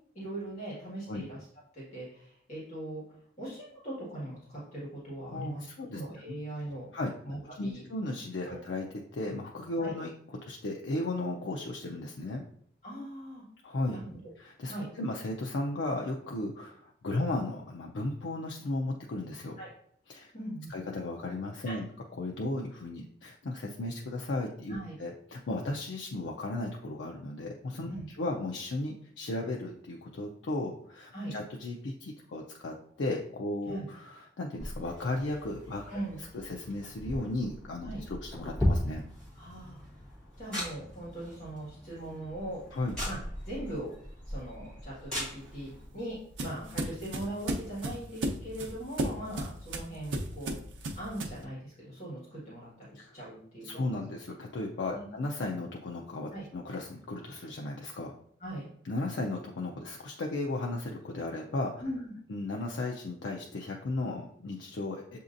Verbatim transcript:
色々ね、試してはい。いらっしゃってて、えっと、お仕事とかにも使ってることはありああ、ますか？そうですね。その エーアイ のはい。もう人事学び。業主で働いてて、ま、副業はい。の一個として英語の講師をしてるんですね。ああ、はい。なるほど。で、そはい。れで、ま、生徒さんがよくグラマーの、あ、ま、文法の質問を持ってくるんですよ。はい。うんうん。使い方が分かりませんとか、これどういう風になんか説明してくださいって言うはい。ので、ま、私自身も分からないところがあるので、もうそのうん。時はもう一緒に調べるっていうことと、はい。ChatGPT とかを使って、こう、はい。なんて言うんですか、分かりやく分かりやうん。すく説明するように、あの、はい。記録してもらってますね。ああ、じゃあもうほんとにその質問を、はい。ま、全部をその ChatGPT に、まあ、回答してもらうわけじゃないですけれども、まあ、その辺こう案じゃないですけど、そういうのを作ってもらったりしちゃうっていうこそうとですか？なんですよ。例えば、うん。ななさいの男の子がはい。私のクラスに来るとするじゃないですか。はい。ななさいの男の子で少しだけ英語を話せる子であれば、うんうん。うん、ななさい児に対してひゃくの日常え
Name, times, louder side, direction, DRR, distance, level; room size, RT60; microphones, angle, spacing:
voice 1, 0.1-1.4 1.7-3.0 3.4-6.9 7.2-7.8 8.4-8.6 9.8-9.9 12.8-13.4 13.9-14.2 14.7-14.9 19.6-19.7 20.3-20.7 21.6-21.8 24.7-24.9 27.9-28.1 31.1-31.3 33.7-33.9 35.9-36.2 37.8-38.0 39.3-39.8 40.4-42.6 43.0-43.2 43.4-43.9 44.2-50.5 51.0-53.7 54.9-55.2 56.3-56.4 58.4-58.6 61.8-62.1, right 1 dB, 40° left, -7 dB, 1.5 m, -40 dB
voice 2, 5.2-6.0 6.9-7.1 7.4-8.9 9.1-12.4 13.6-14.0 14.4-19.6 20.1-20.3 20.7-21.9 22.2-27.9 28.2-35.8 36.3-37.9 38.2-39.0 42.7-43.0 52.9-53.2 53.6-58.1 58.8-61.7 62.3-65.2, left 2 dB, 80° left, 0 dB, 0.5 m, -35 dB
sound 1, 34.6-45.9, left 1 dB, 5° left, 1.6 m, -37 dB
sound 2, 45.4-51.4, right 1 dB, 90° right, 0.6 m, -36 dB
7.0 x 2.7 x 2.5 m, 0.64 s
head